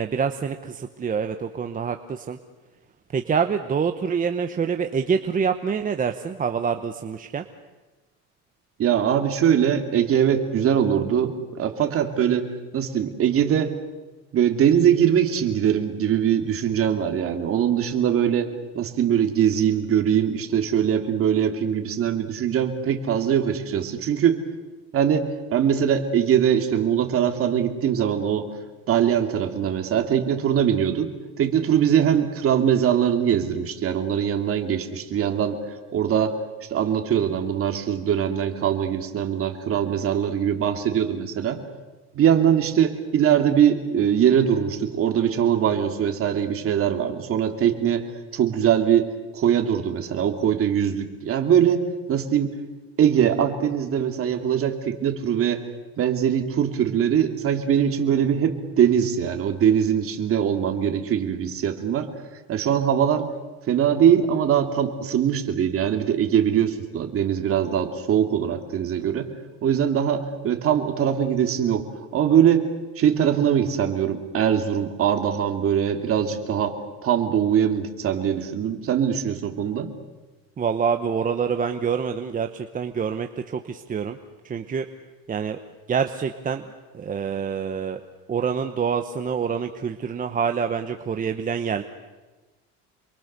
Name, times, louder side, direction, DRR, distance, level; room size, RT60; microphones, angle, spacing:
voice 1, 0.0-2.4 3.1-7.4 80.6-84.2 84.4-84.9 85.3-85.6 85.9-86.6 86.9-88.0 88.3-91.8, right 6 dB, 25° right, 7 dB, 1.0 m, -26 dB
voice 2, 8.8-13.7 14.3-24.4 24.9-28.5 28.9-31.1 31.4-35.6 35.9-41.6 42.1-48.1 48.3-52.6 53.0-55.6 56.0-62.1 62.5-63.3 63.7-69.3 69.6-72.7 73.0-79.9, right 9 dB, 45° right, 6 dB, 2.7 m, -22 dB
27.5 x 23.0 x 6.8 m, 1.2 s
cardioid pair, 130°, 31 cm